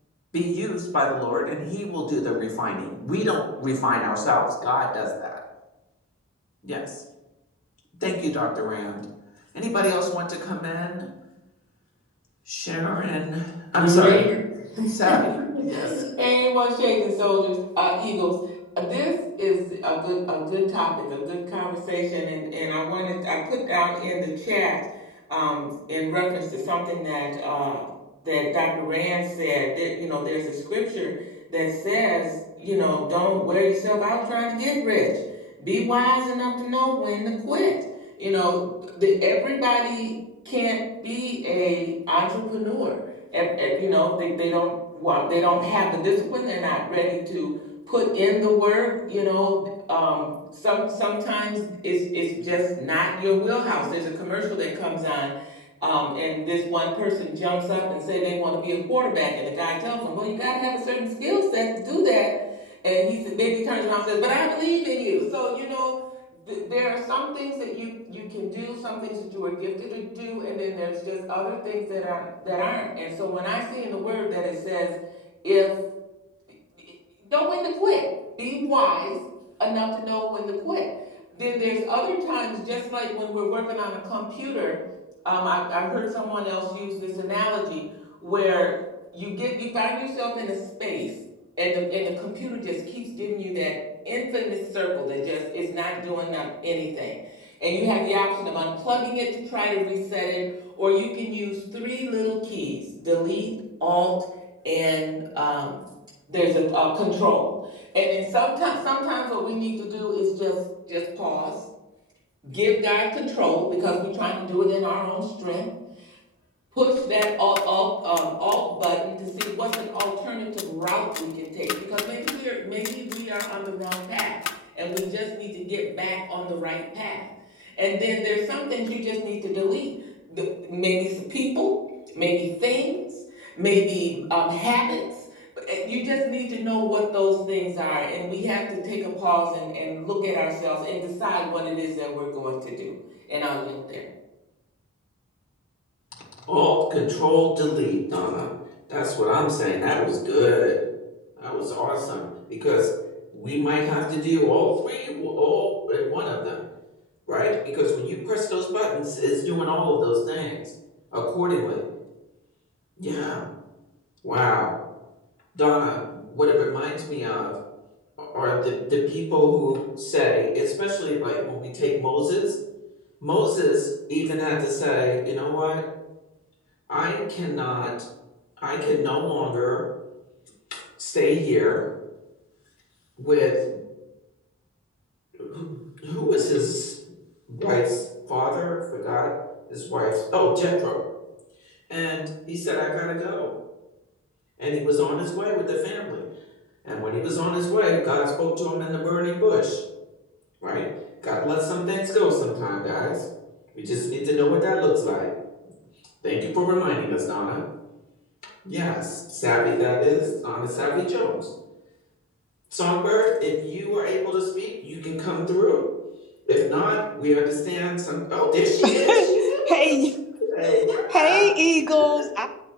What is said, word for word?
be used by the Lord, and he will do the refining. We don't refine ourselves. God does that. Yes. Thank you, Doctor Rand. Anybody else want to come in? Sharon. I'm sorry. Savvy. Yes. Ain't one shaking, soldiers, uh, Eagles. Uh, this is a good a good topic, a good conversation, and, and I wanted I put down in the chat um, in reference to something that uh, that Doctor Rand said. That you know, there's a scripture that says, you know, don't wear yourself out trying to get rich. Be wise enough to know when to quit. You know, the, everybody can't be a entrepreneur. You know, they, they don't well, they don't have the discipline. They're not ready to put in the work. You know, um, some sometimes it's it's just not your wheelhouse. There's a commercial that comes on, um, and this one person jumps up and say they want to be a quarterback, and the guy tells them, "Well, you got to have a certain skill set to do that." And he said, maybe turns around and says, "But I believe in you." So you know, th- there are some things that you you can do, some things that you are gifted to do, and then there's just other things that are that aren't. And so when I see in the word that it says, if know when to quit, be wise enough to know when to quit. Then there's other times, just like when we're working on a computer. Um, I, I heard someone else use this analogy where you get you find yourself in a space, and the, and the computer just keeps giving you that infinite circle that just is not doing anything. And you have the option of unplugging it to try to reset it, or you can use three little keys: delete, alt, and um, there's a, a control. And then sometimes, sometimes what we need to do is just just pause, give God control, because we're trying to do it in our own strength. Push that alt, alt, um, alt button to see what's an alternative route we can take, because maybe we're maybe we are on the wrong path, and we just need to get back on the right path. And then there's some things you just need to delete. The, maybe some people, maybe things, maybe um, habits. You just need to know what those things are, and we have to take a pause and, and look at ourselves and decide what it is that we're going to do. And I'll get there. Alt, control, delete, Donna. That's what I'm saying. That was good. That was awesome, because we might have to do all three, all one of them, right? Because when you press those buttons, it's doing all of those things accordingly. Yeah. Wow. Donna, what it reminds me of are the, the people who say, especially like when we take Moses, Moses even had to say, you know what? I cannot, I can no longer stay here with, who, who was his wife's father? I forgot his wife's, oh, Jethro. And he said, I gotta go. And he was on his way with the family. And when he was on his way, God spoke to him in the burning bush, right? God let some things go sometime, guys. We just need to know what that looks like. Thank you for reminding us, Donna. Yes, savvy that is, Donna Savvy Jones. Songbird, if you are able to speak, you can come through. If not, we understand some, oh, there she is. Hey, hey, hey, Eagles. I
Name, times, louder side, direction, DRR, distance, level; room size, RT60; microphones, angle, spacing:
voice 1, 0.3-5.4 6.6-7.0 8.0-9.0 9.5-11.1 12.5-14.2 14.9-15.9 146.5-148.5 148.9-150.9 151.4-152.9 153.3-156.6 157.3-160.6 161.1-161.9 163.0-163.5 164.2-164.8 165.6-167.6 168.2-172.6 173.2-175.9 176.9-178.1 178.6-179.9 180.7-181.9 183.2-183.8 185.4-185.7 186.0-187.0 187.5-189.4 189.7-191.0 191.9-193.5 194.6-196.2 196.8-199.8 200.6-200.9 201.2-203.3 203.7-205.3 206.2-207.6 208.4-211.5 212.7-215.9 216.5-219.9 220.5-221.5 222.0-222.1, left 2 dB, 40° left, -2 dB, 1.8 m, -23 dB
voice 2, 13.7-14.4 14.7-24.8 25.3-27.9 28.2-35.2 35.6-37.7 38.2-40.1 40.4-43.0 43.3-47.5 47.9-50.3 50.6-65.9 66.5-74.9 75.4-75.7 77.2-78.0 78.4-79.2 79.6-80.9 81.3-84.8 85.2-87.8 88.2-88.8 89.1-91.1 91.6-93.8 94.0-100.4 100.8-103.5 103.8-104.2 104.6-105.8 106.3-110.6 110.9-111.5 112.4-115.7 116.8-124.4 124.7-127.3 127.6-129.9 130.3-131.7 132.1-135.0 135.3-142.9 143.3-144.0, left 1 dB, 20° right, -7 dB, 2.8 m, -25 dB
sound 1, 117.0-117.8 118.2-118.6 118.8-118.9 119.3-120.1 120.6-122.4 122.8-124.6 124.9-125.0, left 8 dB, 60° left, 0.5 m, -32 dB
voice 3, 218.8-219.3 219.7-220.1 221.1-222.5, left 1 dB, ahead, 4 dB, 0.5 m, -19 dB
8.8 x 5.6 x 4.5 m, 0.96 s
head